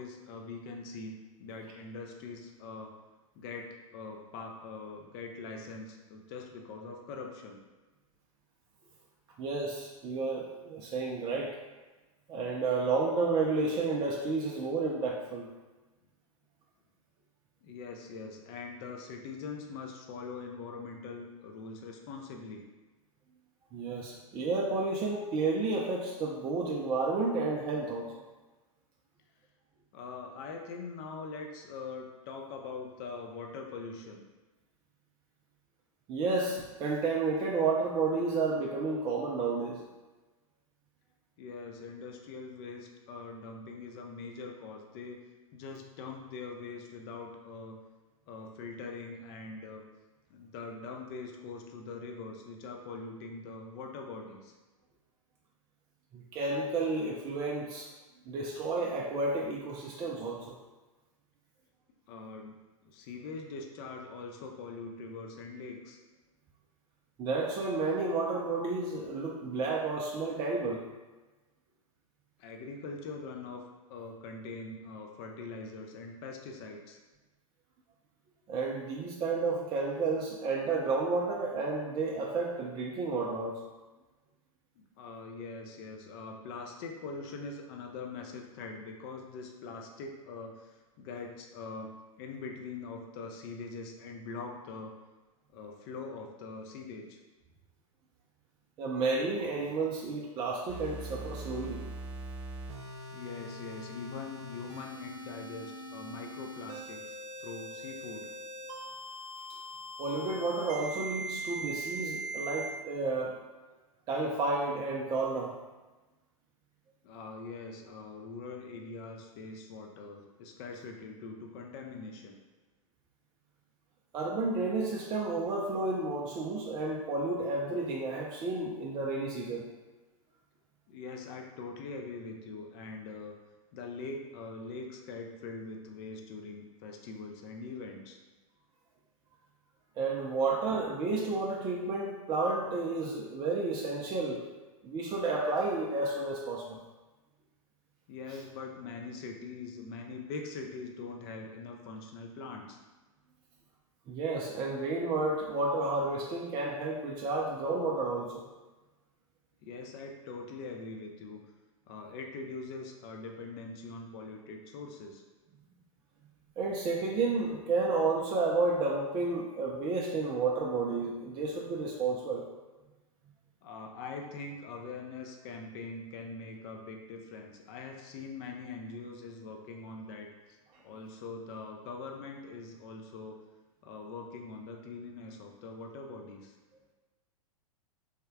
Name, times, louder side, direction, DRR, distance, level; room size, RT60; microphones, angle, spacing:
voice 1, 0.0-3.0 3.3-7.6 17.6-22.6 29.9-34.2 41.4-45.2 45.5-47.8 48.3-49.8 50.3-54.6 62.1-66.0 72.4-73.6 73.9-77.0 85.0-94.9 95.5-97.2 103.1-108.3 117.0-122.4 130.9-133.4 133.7-138.2 148.1-152.8 159.6-161.4 161.9-165.2 173.6-180.6 180.8-183.4 183.8-186.6, left 4 dB, 40° left, 2 dB, 0.5 m, -43 dB
voice 2, 9.4-11.6 12.3-15.5 23.7-28.2 36.1-39.8 56.1-57.9 58.3-60.6 67.2-70.9 78.5-83.6 98.8-101.8 110.0-113.4 114.1-115.6 124.1-129.7 140.0-144.4 144.8-146.8 154.1-158.4 166.6-172.5, right 3 dB, 20° right, -2 dB, 0.3 m, -31 dB
sound 1, 100.7-112.7, right 2 dB, 50° right, 0.7 m, -41 dB
3.5 x 2.2 x 3.4 m, 1.2 s
figure-of-eight pair, 100°, 19 cm